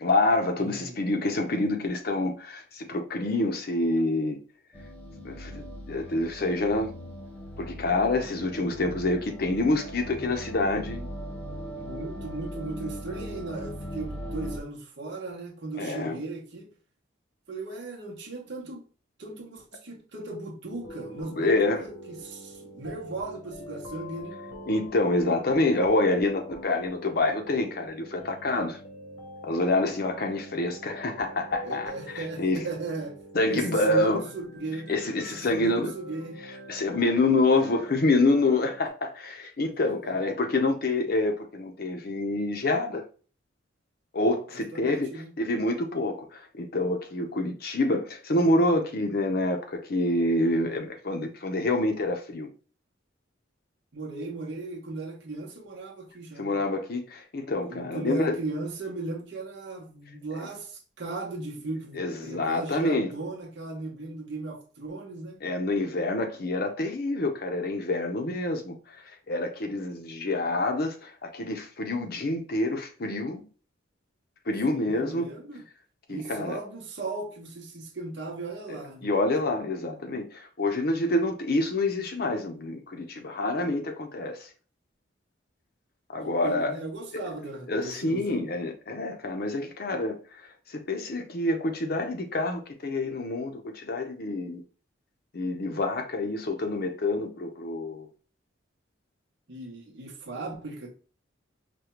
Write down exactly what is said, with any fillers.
larva, todos esses períodos, que esse é um período que eles estão, se procriam, se... Isso aí já não... Porque, cara, esses últimos tempos aí, o que tem de mosquito aqui na cidade... Muito, muito, muito estranho, né? Eu fiquei dois anos fora, né? Quando eu é. cheguei aqui, falei, ué, não tinha tanto, tanto mosquito, tanta butuca, mosquito é. que nervosa pra sugar sangue, né? Então, exatamente. Olha, ali no, ali no teu bairro tem, cara, ali foi atacado. Elas olharam assim, ó, a carne fresca. Sangue bom. Esse, esse sangue não... Esse é menu novo. Menu novo. Então, cara, é porque não, te, é porque não teve geada. Ou se teve, teve muito pouco. Então, aqui o Curitiba... Você não morou aqui, né, na época que... Quando, quando realmente era frio? Morei, morei. Quando era criança, eu morava aqui já. Você morava aqui? Então, cara... Quando lembra... eu era criança, eu me lembro que era lascado de frio. Exatamente. Aquela, aquela neblina do Game of Thrones, né? É, no inverno aqui era terrível, cara. Era inverno mesmo. Era aqueles geadas, aquele frio o dia inteiro, frio. Frio mesmo. Que, cara, só do sol que você se esquentava e olha lá. Né? E olha lá, exatamente. Hoje não, isso não existe mais em Curitiba. Raramente acontece. Agora... Eu gostava. É, da, sim, é, é, cara, mas é que, cara, você pensa que a quantidade de carro que tem aí no mundo, a quantidade de, de, de vaca aí soltando metano pro... pro... E, e fábrica...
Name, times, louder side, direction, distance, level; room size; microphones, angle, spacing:
voice 1, 0.0-4.4 5.2-6.9 7.6-11.1 15.8-16.2 21.4-21.8 24.7-28.8 29.4-32.7 33.3-34.2 34.9-35.9 36.7-43.0 44.1-52.5 56.4-58.4 61.9-63.1 65.4-73.5 74.5-75.3 76.1-76.6 78.7-84.5 86.1-86.7 87.7-94.6 95.3-98.1, left 2 dB, 55° left, 0.6 m, -27 dB
voice 2, 0.6-1.0 11.8-16.7 17.5-18.8 19.2-24.4 31.6-33.2 33.5-34.9 35.5-36.4 39.8-40.2 44.7-45.3 53.9-56.5 57.7-65.4 74.7-75.6 76.1-79.1 86.2-88.4 99.5-100.9, right 3 dB, 60° right, 0.9 m, -37 dB
sound 1, 4.7-14.6, equal, 10° left, 0.8 m, -39 dB
sound 2, 20.7-38.9, equal, 80° left, 0.9 m, -44 dB
4.9 x 2.2 x 2.9 m
head